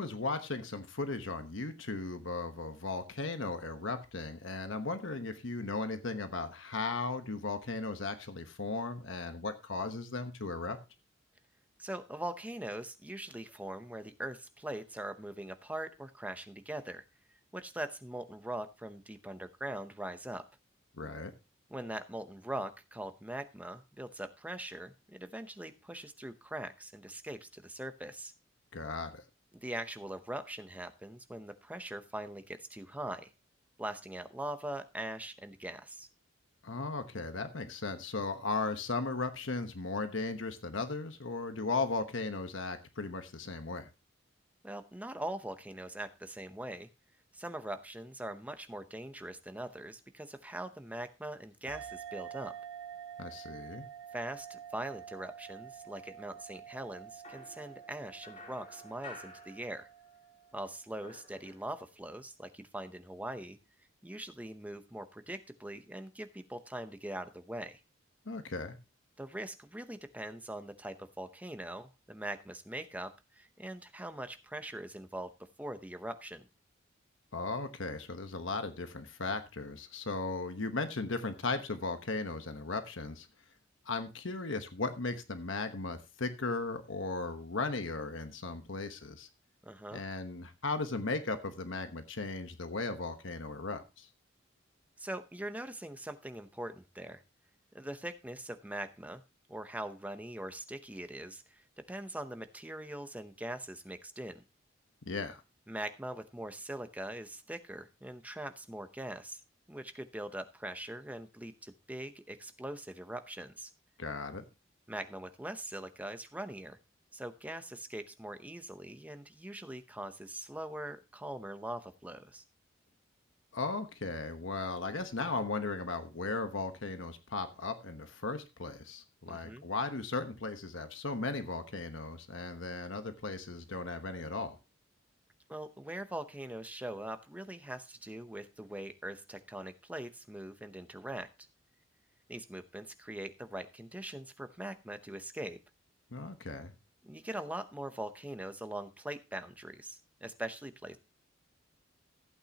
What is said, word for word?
Was watching some footage on YouTube of a volcano erupting, and I'm wondering if you know anything about how do volcanoes actually form and what causes them to erupt? So, volcanoes usually form where the Earth's plates are moving apart or crashing together, which lets molten rock from deep underground rise up. Right. When that molten rock, called magma, builds up pressure, it eventually pushes through cracks and escapes to the surface. Got it. The actual eruption happens when the pressure finally gets too high, blasting out lava, ash, and gas. Okay, that makes sense. So are some eruptions more dangerous than others, or do all volcanoes act pretty much the same way? Well, not all volcanoes act the same way. Some eruptions are much more dangerous than others because of how the magma and gases build up. I see. Fast, violent eruptions, like at Mount Saint Helens, can send ash and rocks miles into the air, while slow, steady lava flows, like you'd find in Hawaii, usually move more predictably and give people time to get out of the way. Okay. The risk really depends on the type of volcano, the magma's makeup, and how much pressure is involved before the eruption. Okay, so there's a lot of different factors. So you mentioned different types of volcanoes and eruptions. I'm curious what makes the magma thicker or runnier in some places, Uh huh. and how does the makeup of the magma change the way a volcano erupts? So you're noticing something important there. The thickness of magma, or how runny or sticky it is, depends on the materials and gases mixed in. Yeah, Magma with more silica is thicker and traps more gas, which could build up pressure and lead to big, explosive eruptions. got it. Magma with less silica is runnier, so gas escapes more easily and usually causes slower, calmer lava flows. Okay, well, I guess now I'm wondering about where volcanoes pop up in the first place. Like, hmm why do certain places have so many volcanoes and then other places don't have any at all? Well, where volcanoes show up really has to do with the way Earth's tectonic plates move and interact. These movements create the right conditions for magma to escape. Okay, You get a lot more volcanoes along plate boundaries, especially places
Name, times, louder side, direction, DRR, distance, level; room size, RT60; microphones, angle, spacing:
voice 1, 0.0-10.8 21.0-21.3 28.7-29.2 36.6-43.9 53.2-53.8 68.3-68.8 77.3-83.3 83.9-89.3 89.9-94.1 105.0-105.4 114.0-114.4 123.5-134.6 146.1-146.7, left 3 dB, 75° left, 8 dB, 1.1 m, -36 dB
voice 2, 11.8-17.0 17.5-20.4 21.7-28.3 29.5-33.3 33.8-36.1 44.6-46.9 47.3-52.6 54.1-59.9 60.5-63.6 64.0-67.8 69.2-75.3 75.6-76.4 89.6-90.0 95.0-97.2 97.7-99.2 99.5-104.4 105.7-109.4 109.7-113.7 114.9-116.8 117.1-122.4 129.3-129.7 135.5-141.3 142.3-145.6 147.0-151.0, right 1 dB, 10° right, 9 dB, 0.7 m, -42 dB
sound 1, 51.7-60.7, right 9 dB, 85° right, 1.3 m, -48 dB
sound 2, 57.2-60.3 60.5-62.0, left 3 dB, 35° left, 3.4 m, -53 dB
15.0 x 8.6 x 2.9 m, 0.27 s
head